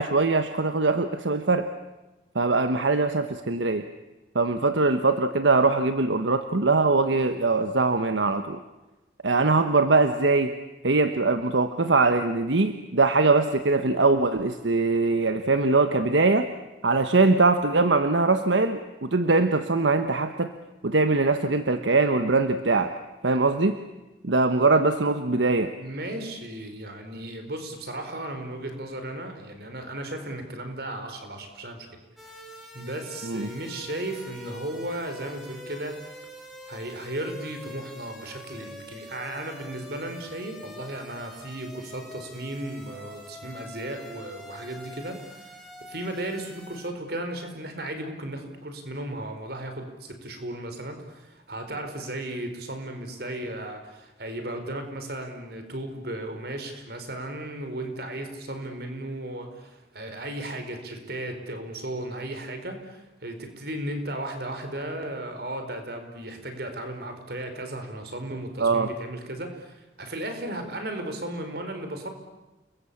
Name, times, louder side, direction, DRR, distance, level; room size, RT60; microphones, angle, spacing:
voice 1, 0.0-1.7 2.3-3.8 4.3-8.6 9.2-10.5 10.8-16.5 16.8-20.5 20.8-22.9 23.2-23.8 24.2-25.7 33.2-33.5 68.6-68.9, right 3 dB, 80° right, 9 dB, 1.2 m, -22 dB
voice 2, 25.8-32.0 32.7-36.0 36.7-72.1, right 1 dB, 55° right, 6 dB, 4.6 m, -35 dB
sound 1, 32.2-46.9, left 1 dB, ahead, 5.0 m, -45 dB
29.5 x 21.5 x 8.6 m, 1.1 s
head